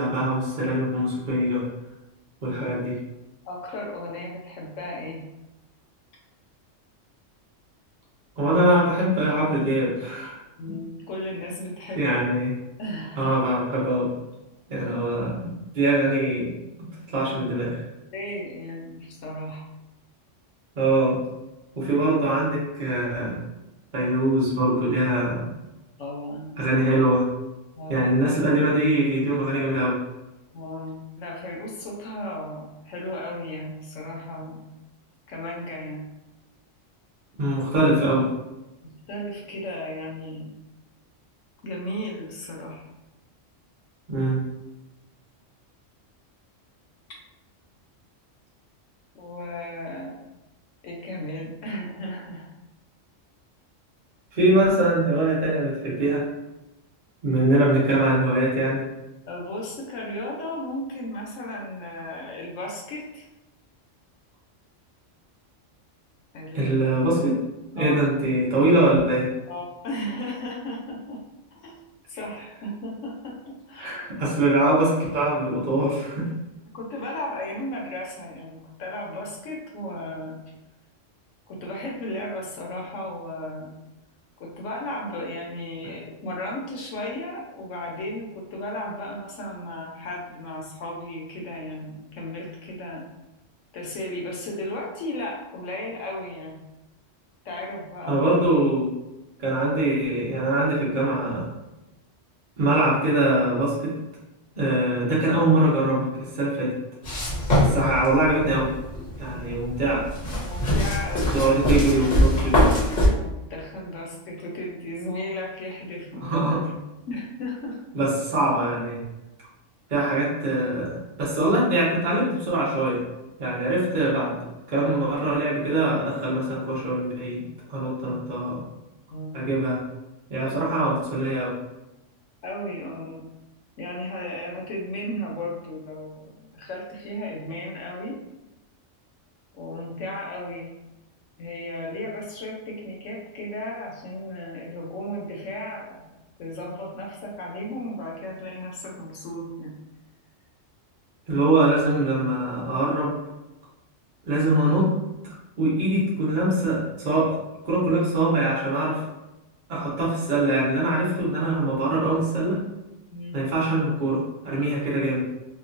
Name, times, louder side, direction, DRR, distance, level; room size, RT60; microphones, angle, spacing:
voice 1, 0.0-1.7 2.4-3.0 8.4-10.4 10.7-10.8 11.9-12.6 13.2-14.1 14.7-16.9 17.1-17.8 20.8-21.2 21.8-23.4 23.9-25.5 26.6-27.3 27.9-30.0 37.4-38.3 44.1-44.5 54.3-56.3 57.2-58.8 66.5-67.4 67.7-69.3 73.8-76.3 98.1-98.9 99.4-101.5 102.6-103.9 104.6-106.8 107.6-108.7 109.2-110.1 111.3-112.7 116.2-116.7 117.9-119.0 119.9-123.0 123.4-124.4 124.7-128.6 129.3-129.8 130.3-131.6 151.3-153.2 154.3-155.0 155.6-157.4 157.6-159.0 159.7-162.6 163.3-165.2, right 1 dB, 40° right, -6 dB, 1.0 m, -23 dB
voice 2, 3.4-5.2 10.6-12.3 12.8-13.3 18.1-19.7 21.7-21.9 26.0-26.6 27.7-27.9 30.5-34.7 35.3-36.1 38.8-40.6 41.6-42.9 49.1-50.3 50.8-52.5 59.3-63.3 66.3-66.7 67.8-68.0 69.5-71.2 71.5-71.8 72.1-74.1 76.7-80.4 81.5-83.7 84.4-93.0 93.7-96.6 97.4-98.2 104.5-104.8 109.3-109.6 110.4-111.7 113.0-116.7 117.1-117.8 128.1-128.2 129.1-129.5 130.4-130.5 132.4-133.3 133.8-138.2 139.5-140.9 141.4-146.1 146.4-149.7 163.1-163.4, left 1 dB, 75° left, -1 dB, 1.0 m, -35 dB
sound 1, 107.0-113.1, left 1 dB, 40° left, 0.8 m, -22 dB
2.9 x 2.3 x 2.5 m, 0.96 s
omnidirectional pair, 1.3 m